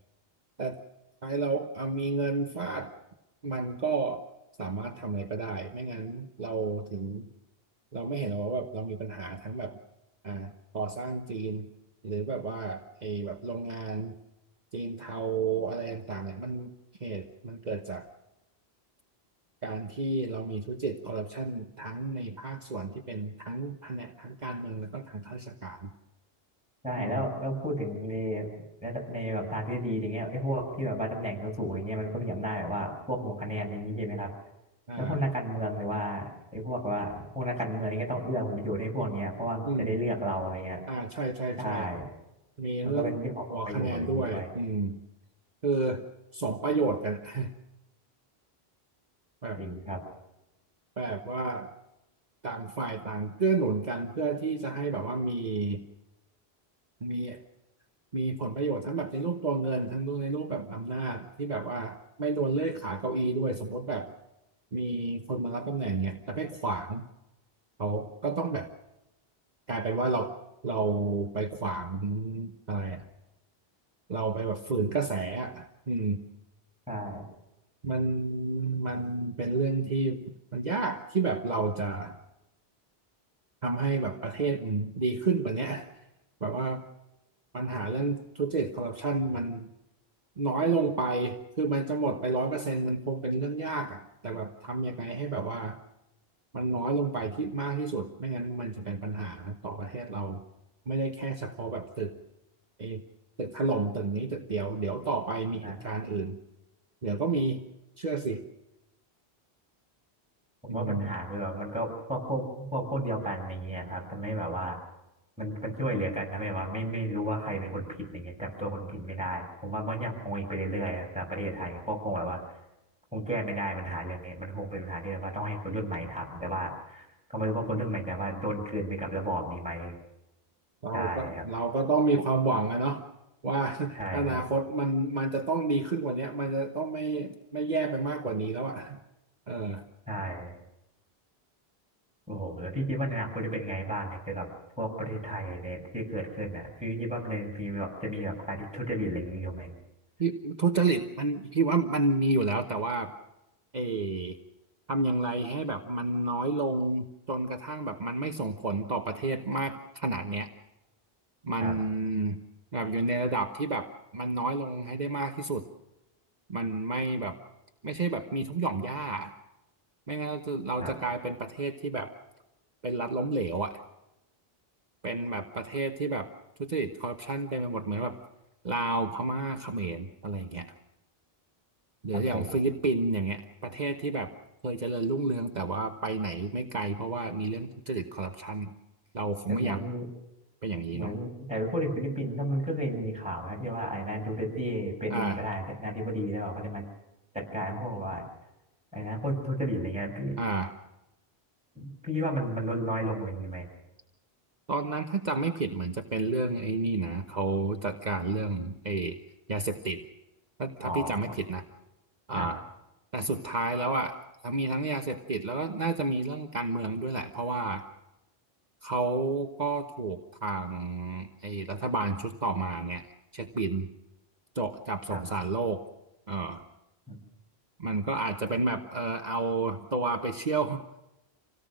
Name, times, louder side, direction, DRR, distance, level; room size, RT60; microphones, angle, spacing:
voice 1, 1.2-2.9 3.4-4.2 4.6-7.3 7.9-9.8 10.2-11.7 12.0-14.2 14.7-16.7 17.0-18.1 19.6-25.9 27.0-27.3 34.9-35.2 39.7-40.0 40.9-41.9 42.6-43.2 43.5-45.0 45.6-46.0 46.3-47.5 49.4-49.6 51.0-51.7 52.4-55.8 57.0-57.4 58.1-64.1 64.7-67.1 67.8-68.7 69.7-70.3 70.6-73.1 74.1-76.2 77.8-80.2 80.5-82.2 83.6-85.9 86.4-86.8 87.5-89.7 90.4-95.8 96.5-100.4 100.9-102.2 102.8-103.0 103.4-106.4 107.0-107.6 108.0-108.4 110.7-111.1 130.8-133.0 133.4-139.0 139.5-139.8 150.2-153.1 153.7-154.4 154.9-160.5 161.4-162.4 162.7-165.6 166.5-167.4 167.8-169.3 170.1-172.1 172.8-173.8 175.0-176.3 176.6-178.2 178.6-180.7 182.0-184.3 184.6-188.7 189.1-189.8 190.6-191.1 195.1-195.4 200.4-200.7 204.7-209.2 209.5-210.0 210.6-211.6 212.3-212.6 213.1-214.2 214.4-217.8 218.8-223.1 223.3-223.9 224.5-225.8 226.3-226.6 227.8-230.8, right 3 dB, 45° right, 5 dB, 1.3 m, -30 dB
voice 2, 26.8-28.5 28.8-34.3 35.0-40.8 41.6-42.0 42.8-44.5 49.6-50.0 76.9-77.2 105.6-105.8 110.7-114.8 115.4-117.9 118.1-122.4 123.1-129.9 130.9-131.4 133.9-134.4 140.1-140.6 142.3-144.5 144.8-149.7 161.6-161.7 170.8-170.9 182.1-182.5 189.5-190.0 190.9-196.8 197.3-198.2 198.9-200.4 201.7-203.7 210.8-211.4 212.3-212.5 225.1-225.2 227.1-227.2, right 1 dB, 5° right, -1 dB, 6.9 m, -33 dB
27.0 x 18.0 x 6.4 m, 0.92 s
omnidirectional pair, 1.0 m